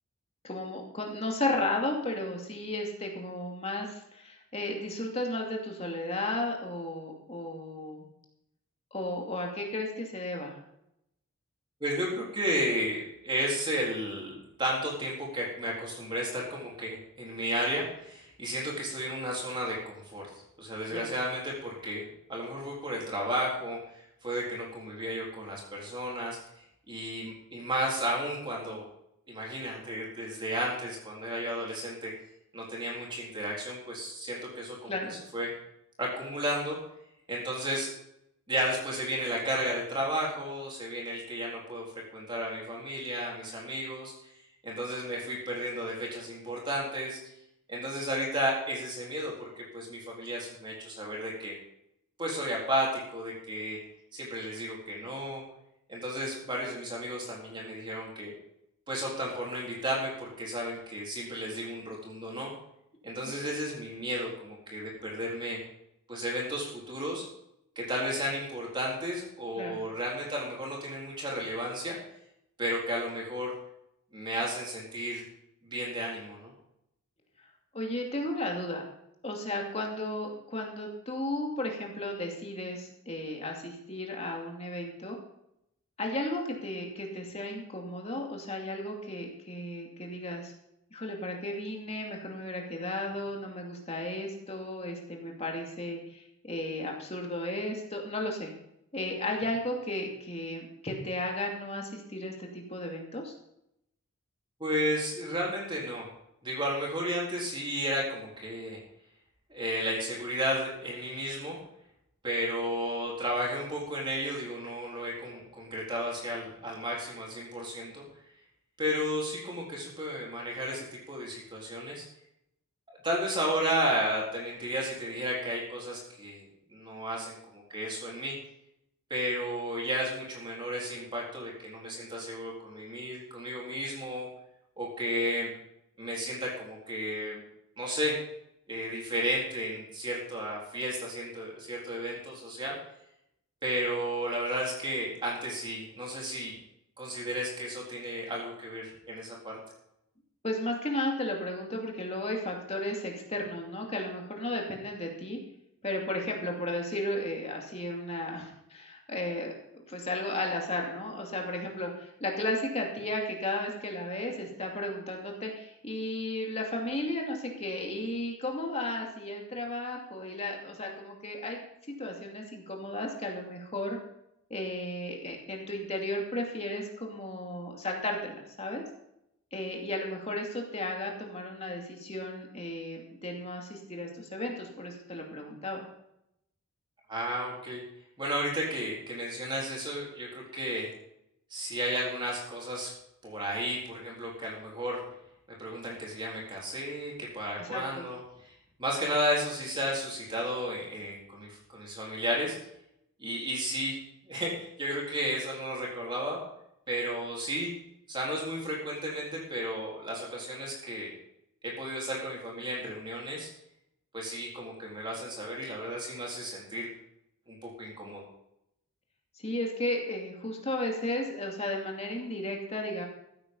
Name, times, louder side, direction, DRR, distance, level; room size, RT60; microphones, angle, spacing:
voice 1, 0.4-8.1 8.9-10.6 20.9-21.1 34.9-35.2 69.5-69.8 77.7-78.9 79.2-85.2 86.0-90.5 90.9-98.5 98.9-103.3 150.4-155.4 155.8-159.5 159.9-171.6 171.9-174.0 174.5-178.8 179.5-185.9 197.6-198.1 219.4-223.1, left 1 dB, 30° left, 1 dB, 2.6 m, -34 dB
voice 2, 11.8-22.0 22.3-26.4 26.9-28.8 29.3-32.1 32.5-35.5 36.0-36.8 37.3-37.9 38.5-41.9 42.1-44.3 44.6-47.2 47.7-51.5 52.2-53.8 54.1-55.4 55.9-58.3 58.9-62.5 63.0-65.6 66.1-67.2 67.8-72.0 72.6-73.5 74.1-75.2 75.6-76.5 104.6-106.1 106.4-108.8 109.5-111.6 112.2-118.0 118.8-122.0 123.0-128.3 129.1-134.3 134.8-135.5 136.0-137.4 137.8-138.2 138.7-142.7 143.6-146.5 147.0-149.6 187.1-187.8 188.2-190.9 191.5-192.9 193.2-195.0 195.6-198.5 198.8-202.6 203.2-204.0 204.2-206.4 206.9-207.7 208.1-211.1 211.6-213.5 214.1-216.9 217.5-218.3, equal, 20° right, -2 dB, 4.0 m, -33 dB
15.0 x 8.9 x 5.6 m, 0.78 s
head